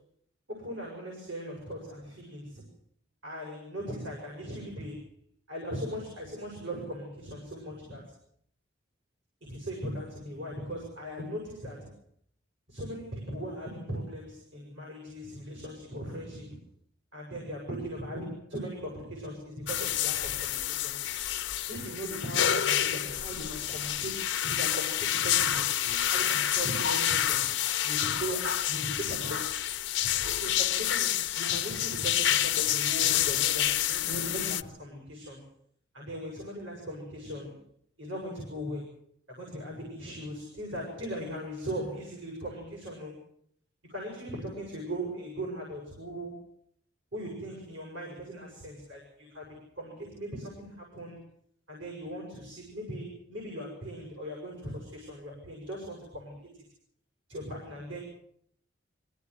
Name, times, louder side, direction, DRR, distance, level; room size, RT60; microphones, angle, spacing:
voice 1, 0.5-2.6 3.2-5.1 5.5-8.1 9.4-11.9 12.7-16.6 17.1-20.9 21.7-25.7 26.1-27.5 27.8-29.5 30.3-35.4 35.9-37.6 38.0-38.9 39.3-43.1 43.8-46.4 47.1-51.2 51.7-56.3 57.3-58.0, equal, 70° right, -1 dB, 7.2 m, -39 dB
sound 1, 19.7-34.6, left 11 dB, 65° left, 0.8 m, -28 dB
23.0 x 16.5 x 8.0 m, 0.67 s
head